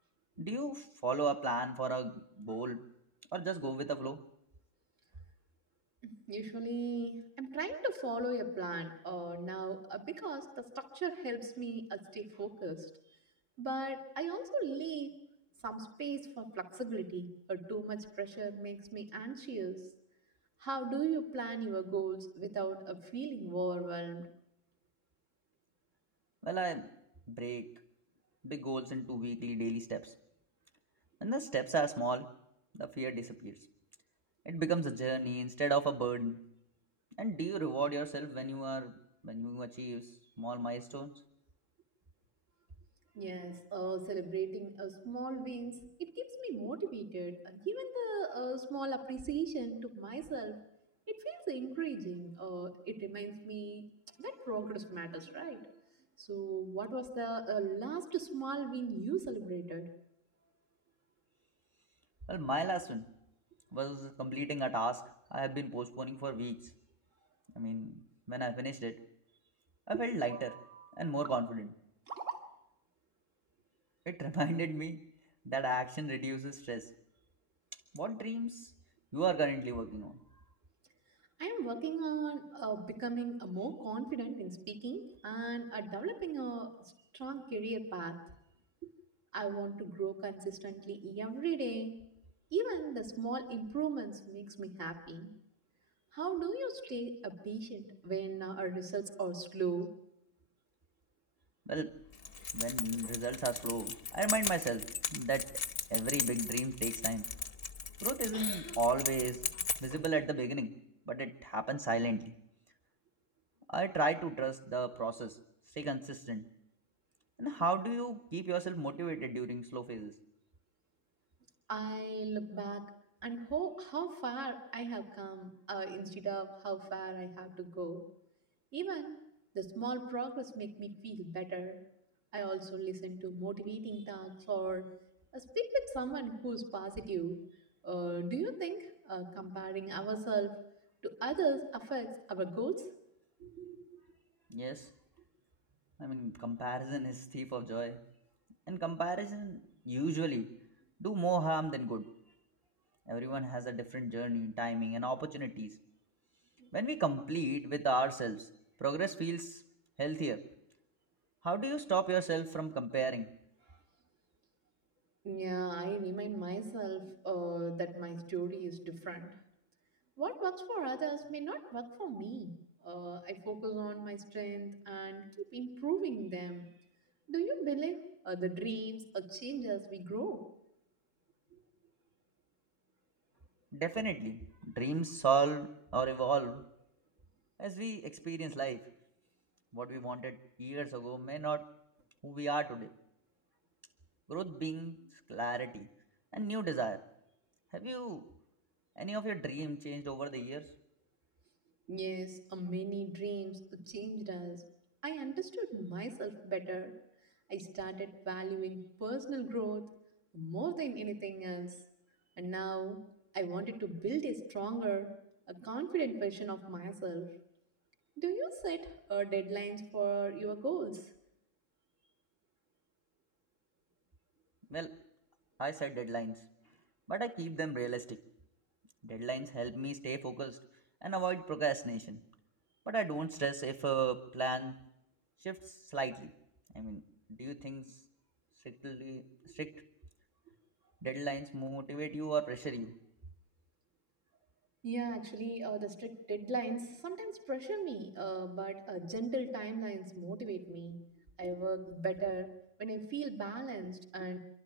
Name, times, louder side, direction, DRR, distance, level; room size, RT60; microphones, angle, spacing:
voice 1, 0.4-2.8 3.3-4.2 26.4-26.9 27.3-27.7 28.4-30.1 31.2-32.3 32.7-33.6 34.4-36.4 37.2-38.9 39.2-41.2 62.3-63.1 63.7-65.0 65.3-66.7 67.5-68.0 68.3-69.0 69.9-70.6 71.0-71.7 74.1-75.0 75.4-76.9 77.9-78.7 79.1-80.2 101.7-102.0 102.5-105.5 105.9-107.3 108.0-109.5 109.8-110.7 111.1-112.3 113.7-115.4 115.7-116.5 117.4-120.2 144.5-144.9 146.0-148.0 148.7-150.5 151.0-152.1 153.1-155.8 156.7-158.5 158.8-159.6 160.0-160.4 161.4-163.3 183.7-186.6 187.6-188.9 189.7-191.6 192.2-192.9 194.3-195.9 196.3-197.0 197.7-198.3 199.0-200.7 224.7-225.0 225.6-226.4 227.1-228.2 229.0-230.6 231.0-232.2 232.9-234.8 235.4-236.3 236.7-237.0 237.4-238.0 238.6-239.8 241.0-242.9, right 3 dB, 30° right, 10 dB, 1.0 m, -35 dB
voice 2, 6.0-12.9 13.6-15.2 15.6-19.8 20.6-24.3 43.1-50.6 51.1-53.8 54.2-55.8 56.2-59.9 69.9-70.0 70.3-71.1 72.1-72.4 81.4-86.7 87.1-88.2 88.8-88.9 89.3-92.0 92.5-95.3 96.1-99.9 121.7-122.9 123.2-128.0 128.7-129.2 129.5-131.8 132.3-134.9 135.3-137.4 137.8-140.6 141.0-142.9 143.4-144.0 156.6-156.7 165.2-169.3 170.2-172.6 172.8-176.7 177.3-180.4 201.9-203.6 203.9-204.6 205.0-206.9 207.5-209.9 210.3-211.8 212.4-213.0 213.3-215.1 215.5-217.3 218.2-221.1 239.4-239.5 244.8-251.0 251.4-252.5 252.8-254.4, right 4 dB, 85° right, 4 dB, 2.5 m, -38 dB
Keys jangling, 102.1-110.1, left 5 dB, 55° left, 1.2 m, -38 dB
27.5 x 12.0 x 9.1 m, 0.81 s
omnidirectional pair, 1.3 m